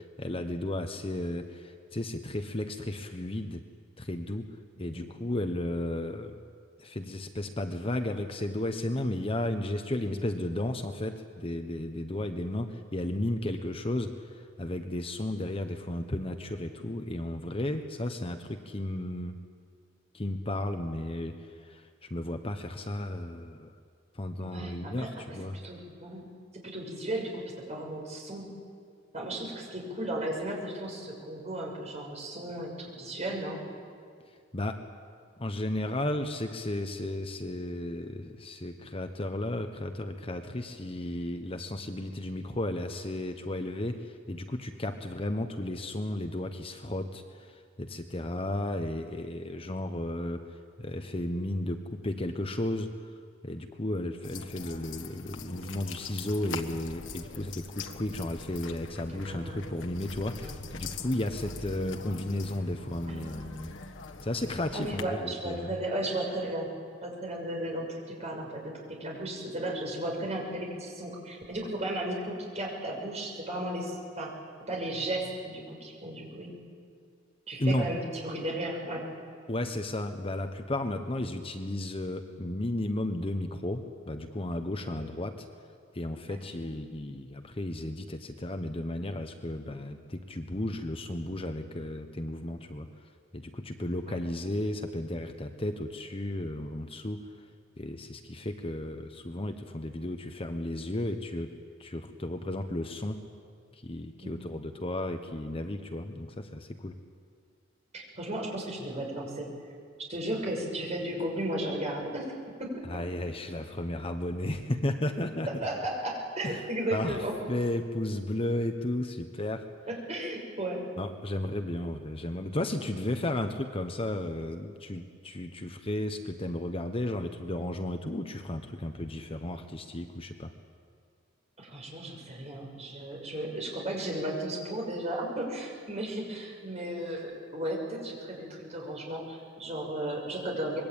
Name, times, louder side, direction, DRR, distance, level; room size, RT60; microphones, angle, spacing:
voice 1, 0.0-3.6 4.0-4.5 4.8-6.4 6.8-19.3 20.1-21.3 21.6-23.7 24.1-25.6 34.5-34.8 35.4-50.5 50.8-53.1 53.4-63.7 64.2-65.7 77.6-77.9 79.5-85.5 85.9-92.9 93.3-97.3 97.8-101.5 101.8-103.2 103.8-106.9 112.9-115.7 116.4-116.6 116.9-119.7 121.0-130.5, left 1 dB, 30° left, 6 dB, 1.1 m, -34 dB
voice 2, 4.8-5.1 24.4-25.4 25.6-26.2 26.5-28.5 29.1-33.6 59.1-59.6 60.4-60.5 63.1-63.8 64.7-66.7 67.0-74.3 74.7-76.5 77.5-79.0 84.8-85.1 86.3-86.4 94.1-94.2 104.2-104.5 107.9-109.5 110.1-112.3 112.6-112.8 115.6-117.3 119.9-120.8 131.6-140.8, right 1 dB, 35° right, 0 dB, 6.2 m, -35 dB
sound 1, 54.2-65.0, left 4 dB, 75° left, 1.4 m, -43 dB
25.0 x 22.0 x 9.0 m, 2.2 s
head